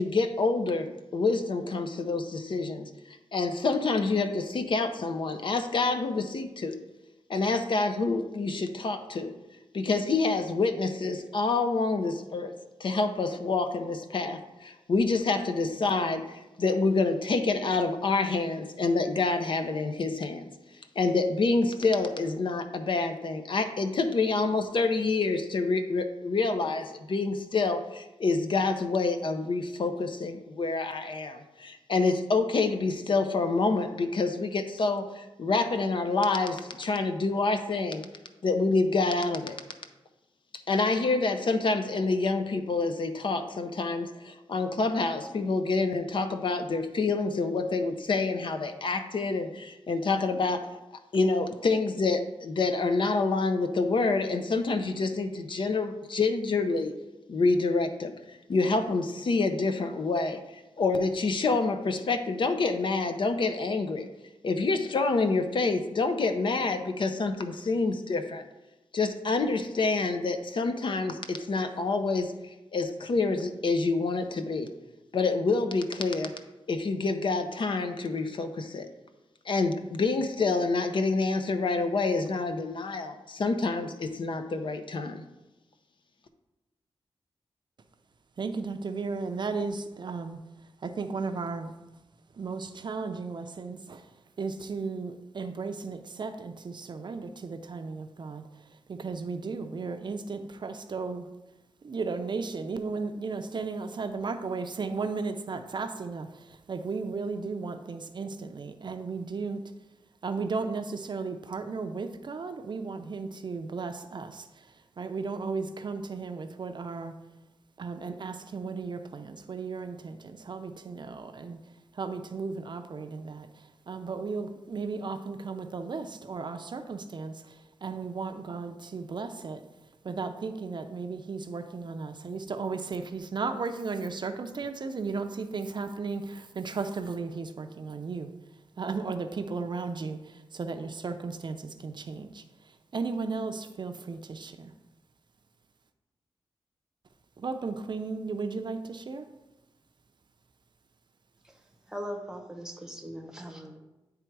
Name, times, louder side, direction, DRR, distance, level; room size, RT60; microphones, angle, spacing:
voice 1, 0.0-6.7 7.3-9.3 9.7-12.5 12.8-20.5 21.0-38.0 38.4-39.6 40.5-50.7 51.1-56.9 57.3-64.1 64.4-68.4 68.9-74.7 75.1-76.3 76.7-78.9 79.5-85.2, left 3 dB, 55° left, 8 dB, 0.5 m, -27 dB
voice 2, 88.4-90.4 90.8-91.7 92.4-94.1 94.4-98.5 98.9-101.3 101.8-109.6 110.2-114.7 115.0-117.2 117.8-121.6 121.9-129.6 130.0-138.3 138.8-144.7 147.4-149.2, right 4 dB, 50° right, 7 dB, 0.5 m, -35 dB
voice 3, 151.9-153.8, equal, 5° right, 3 dB, 0.9 m, -39 dB
9.0 x 3.4 x 4.6 m, 1.0 s
wide cardioid pair, 135°, 10 cm